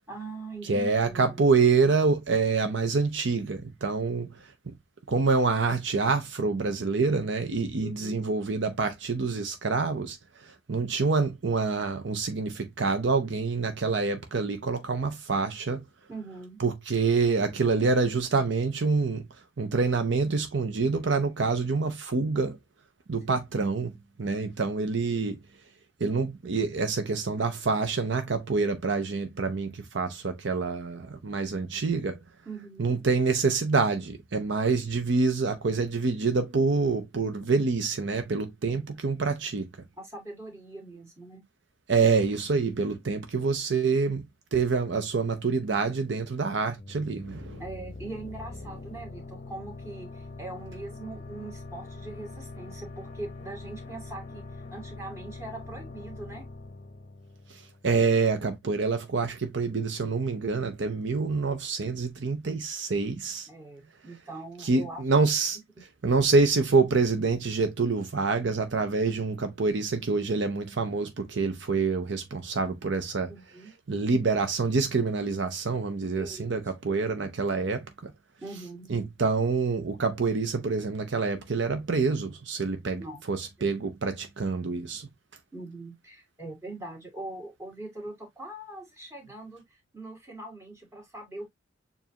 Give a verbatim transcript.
Ah, que é a entendi. capoeira é a mais antiga. Então, como é uma arte afro-brasileira, né, e, e Uhum. desenvolvida a partir dos escravos, não tinha uma- uma- um significado alguém naquela época ali colocar uma faixa, Uhum. porque aquilo ali era justamente um, um treinamento escondido para no caso de uma fuga do patrão, né? Então ele ele não, e essa questão da faixa na capoeira para gente, para mim que faço aquela mais antiga, Uhum. não tem necessidade. É mais divisa, a coisa é dividida por, por velhice, né? Pelo tempo que um pratica. A sabedoria mesmo, né? É isso aí, pelo tempo que você teve a, a sua maturidade dentro da arte ali, né? É, e é engraçado, né, Vitor, como que é o mesmo um esporte de resistência, porque da gente pensar que antigamente era proibido, né? É, a capoeira ela ficou, acho que proibida, se eu não me engano, até mil novecentos e trinta e seis. É, então, eu Que acho não, s- que. eu não sei se foi o presidente Getúlio Vargas, através de um capoeirista que hoje ele é muito famoso porque ele foi o responsável por essa Uhum, liberação, descriminalização, vamos dizer assim, da isso. capoeira naquela época. Uhum. Então, o capoeirista, por exemplo, naquela época ele era preso se ele pe- Nossa. fosse pego praticando isso. Uhum. É verdade. Ô, ô Vitor, eu tô quase chegando no finalmente para saber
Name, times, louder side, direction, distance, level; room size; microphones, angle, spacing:
voice 1, 0.1-1.4 4.2-4.3 7.8-8.2 16.1-16.6 32.5-32.9 40.0-41.4 47.6-56.5 63.5-65.6 73.3-73.7 76.1-76.6 78.4-78.9 83.0-83.2 85.5-91.5, right 2 dB, 15° right, 1.9 m, -42 dB
voice 2, 0.6-4.3 5.1-10.2 10.4-15.8 16.6-19.3 19.6-22.6 23.1-23.9 24.2-25.4 26.0-32.2 32.8-39.7 41.9-44.2 44.5-47.6 57.5-63.5 64.6-65.6 66.0-73.3 73.9-78.1 78.9-85.1, right 4 dB, 65° right, 0.7 m, -26 dB
sound 1, 46.8-58.2, left 3 dB, 40° left, 0.7 m, -43 dB
7.0 x 2.7 x 2.8 m
head